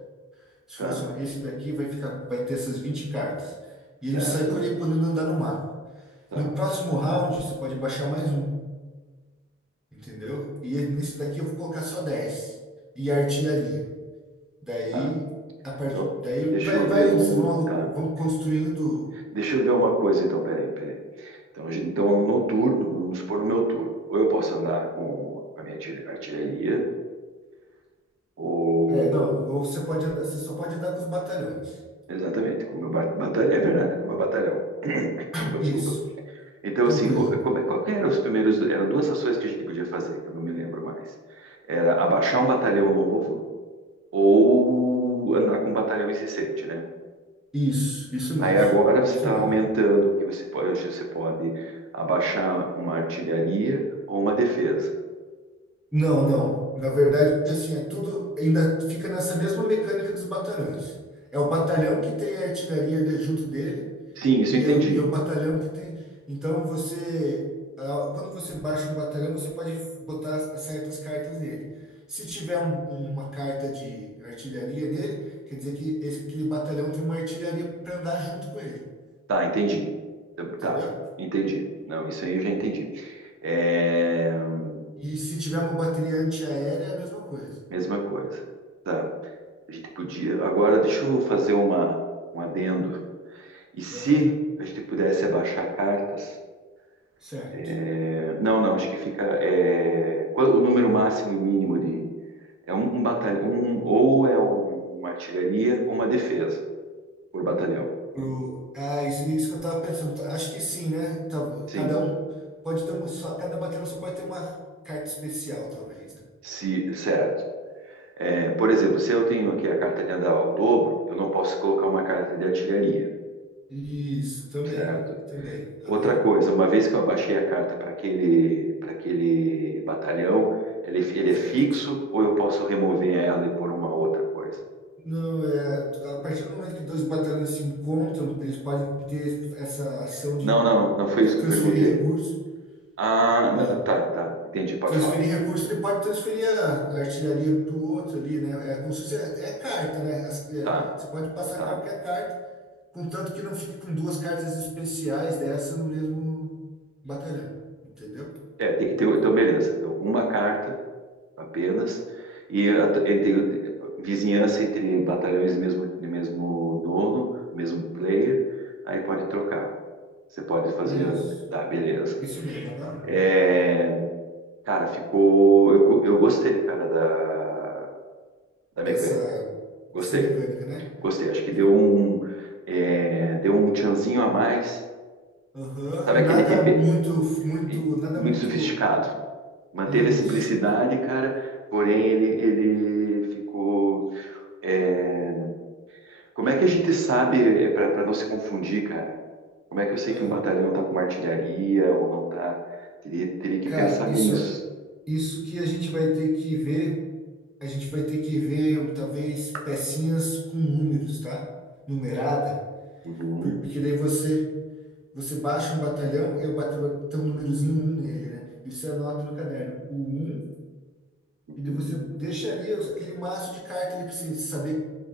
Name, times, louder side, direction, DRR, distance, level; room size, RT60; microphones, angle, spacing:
voice 1, 0.7-3.5 4.0-5.6 6.4-8.5 10.0-12.5 13.0-13.8 14.6-15.3 15.6-19.1 28.9-31.6 35.3-36.0 36.9-37.3 47.5-48.5 49.1-49.4 55.9-60.9 61.3-63.8 64.5-66.0 66.3-67.5 67.8-71.7 72.1-75.2 75.5-78.8 80.6-80.9 85.0-87.6 93.9-94.3 97.2-97.5 108.1-112.1 112.6-114.6 114.9-116.1 123.7-124.9 125.3-126.2 131.4-131.5 135.0-140.5 141.2-142.2 143.6-143.8 144.9-150.7 151.1-152.3 152.9-156.6 157.0-157.5 158.0-158.3 170.8-171.2 172.2-173.1 178.9-179.5 180.1-180.9 181.5-181.6 185.5-188.8 189.9-190.3 200.1-200.3 203.7-204.5 205.1-207.0 207.6-211.5 211.9-212.6 213.4-214.5 215.1-220.5 221.6-224.7, equal, 5° right, -4 dB, 0.5 m, -28 dB
voice 2, 4.1-4.6 6.3-6.5 14.9-15.1 15.9-16.1 16.5-17.9 19.3-26.8 28.4-29.4 32.1-35.8 36.6-41.0 41.4-43.4 44.1-46.8 48.4-53.8 54.1-54.9 64.2-65.1 79.3-79.9 80.4-80.8 81.2-84.8 87.7-88.4 88.9-89.1 89.7-92.0 92.3-93.0 93.3-96.4 97.5-102.0 102.7-106.6 107.3-107.9 111.7-111.9 116.4-117.3 117.9-123.1 124.6-125.0 125.5-125.6 125.9-130.6 130.8-134.6 140.4-142.0 143.0-145.1 150.6-150.9 151.6-151.8 158.6-160.8 161.4-167.3 167.5-168.4 168.8-169.7 170.4-171.2 171.5-172.2 173.0-174.1 174.7-177.9 178.8-179.1 179.9-180.3 181.0-184.8 186.1-186.8 187.7-187.8 188.1-189.1 189.7-195.5 196.1-199.1 199.7-202.6 203.0-204.6 213.0-213.6 221.5-222.0, right 2 dB, 65° right, 2 dB, 0.4 m, -23 dB
3.6 x 2.4 x 2.3 m, 1.4 s
head